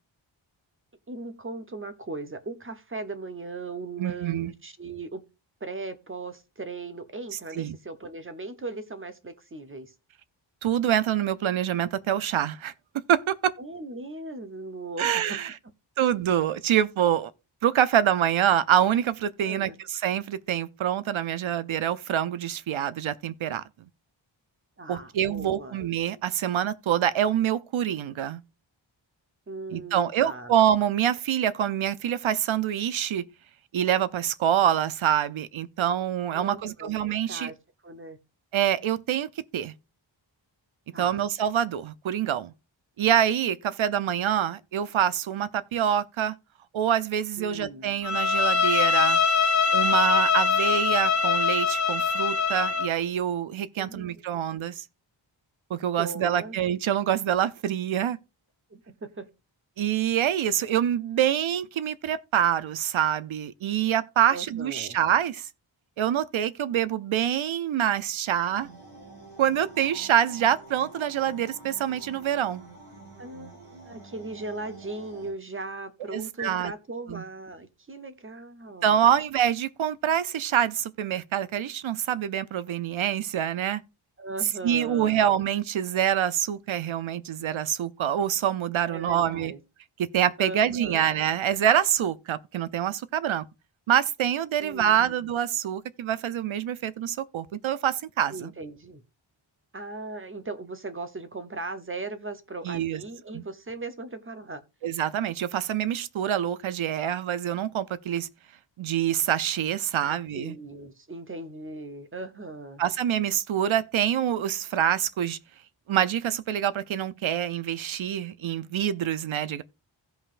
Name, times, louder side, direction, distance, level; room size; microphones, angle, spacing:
voice 1, 1.1-5.2 5.6-9.9 13.6-15.4 19.4-19.8 24.8-25.8 29.5-30.5 36.3-37.5 37.8-38.2 40.9-41.2 47.4-47.9 53.8-54.1 54.3-54.4 56.0-56.6 58.7-59.3 64.3-65.0 73.2-73.5 73.8-79.0 84.2-85.2 88.8-89.6 90.4-91.1 94.6-95.1 98.3-99.0 99.7-104.6 110.0-112.8, right 3 dB, 25° right, 0.8 m, -38 dB
voice 2, 4.0-4.5 7.6-7.8 10.6-12.7 13.1-13.5 15.0-15.5 16.0-17.3 17.6-23.6 24.9-28.4 29.7-33.2 33.7-37.5 38.5-39.7 41.0-42.5 43.0-46.3 46.7-49.2 49.7-54.8 55.7-58.2 59.8-65.5 66.0-68.7 69.4-72.6 76.1-76.7 77.1-77.2 78.8-83.8 84.6-89.5 90.0-93.4 93.9-98.5 102.6-103.0 103.3-103.4 104.8-108.3 108.8-110.5 112.8-115.4 115.9-119.6, right 10 dB, 75° right, 0.7 m, -26 dB
Bowed string instrument, 48.0-52.9, left 5 dB, 40° left, 0.5 m, -23 dB
sound 1, 68.5-75.3, right 2 dB, 90° right, 5.3 m, -47 dB
16.5 x 5.5 x 2.5 m
wide cardioid pair, 140°, 49 cm